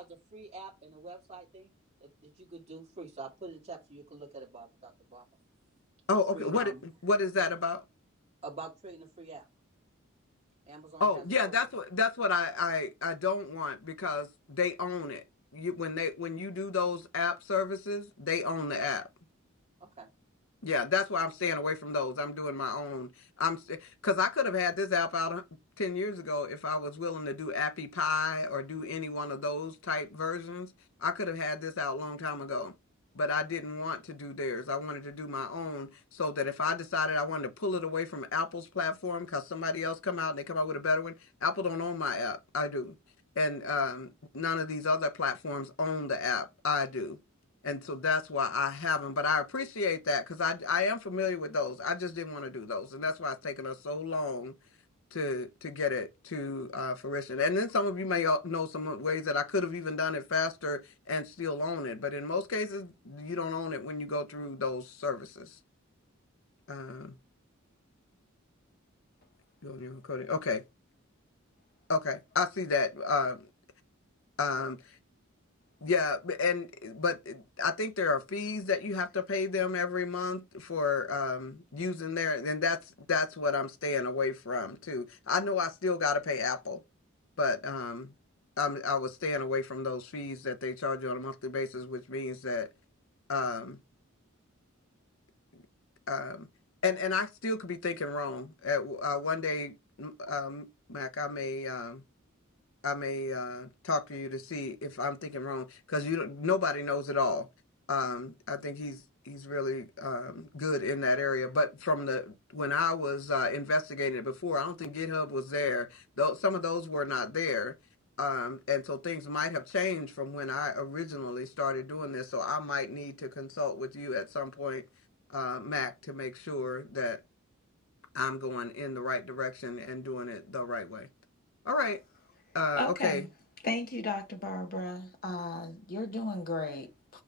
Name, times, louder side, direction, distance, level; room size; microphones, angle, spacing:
voice 1, 0.0-1.7 2.0-5.2 6.3-6.8 8.4-9.4 10.7-11.6 19.8-20.1, right 3 dB, 30° right, 2.1 m, -46 dB
voice 2, 6.1-7.8 11.0-15.2 15.5-19.1 20.6-23.1 23.4-25.4 25.8-30.7 31.0-32.7 33.1-43.0 43.4-47.2 47.6-54.5 55.1-60.8 61.1-65.6 66.7-67.2 69.6-70.6 71.9-73.5 74.4-74.8 75.8-82.8 83.1-86.8 87.4-88.1 88.6-92.7 93.3-93.8 96.1-96.5 96.8-102.0 102.8-107.5 107.9-117.7 118.2-124.8 125.3-127.2 128.1-131.1 131.6-132.0 132.5-133.3, left 4 dB, 70° left, 0.9 m, -32 dB
voice 3, 132.8-133.3 133.6-137.2, left 2 dB, 45° left, 1.3 m, -35 dB
6.3 x 5.3 x 3.4 m
head